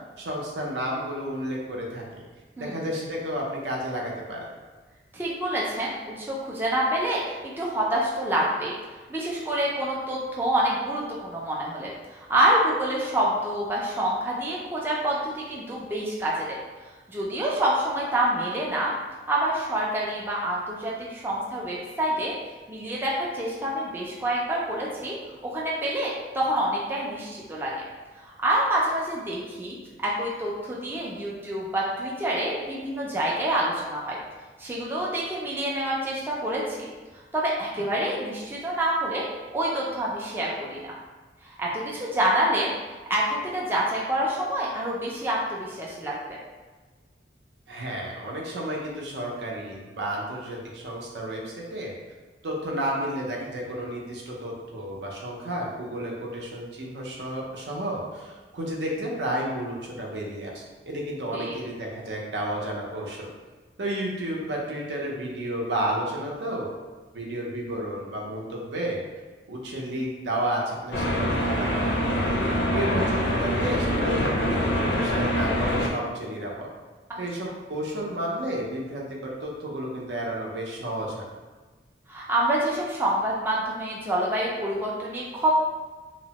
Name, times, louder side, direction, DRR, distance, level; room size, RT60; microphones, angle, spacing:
voice 1, 0.2-2.2 2.6-4.5 47.7-51.9 52.4-63.3 63.8-66.7 67.1-69.0 69.5-71.7 71.9-72.2 72.7-76.7 77.2-81.3, right 1 dB, 80° right, -2 dB, 0.6 m, -31 dB
voice 2, 5.1-8.7 9.1-16.6 17.1-18.9 19.3-22.3 22.7-25.2 25.4-27.7 28.2-29.8 30.0-34.2 34.6-36.9 37.3-39.2 39.5-40.9 41.6-42.7 43.1-46.4 61.3-61.6 77.1-77.2 82.1-85.5, right 1 dB, 10° right, -5 dB, 0.3 m, -27 dB
sound 1, 70.9-75.9, equal, 75° left, 0.5 m, -25 dB
2.9 x 2.1 x 2.8 m, 1.3 s
head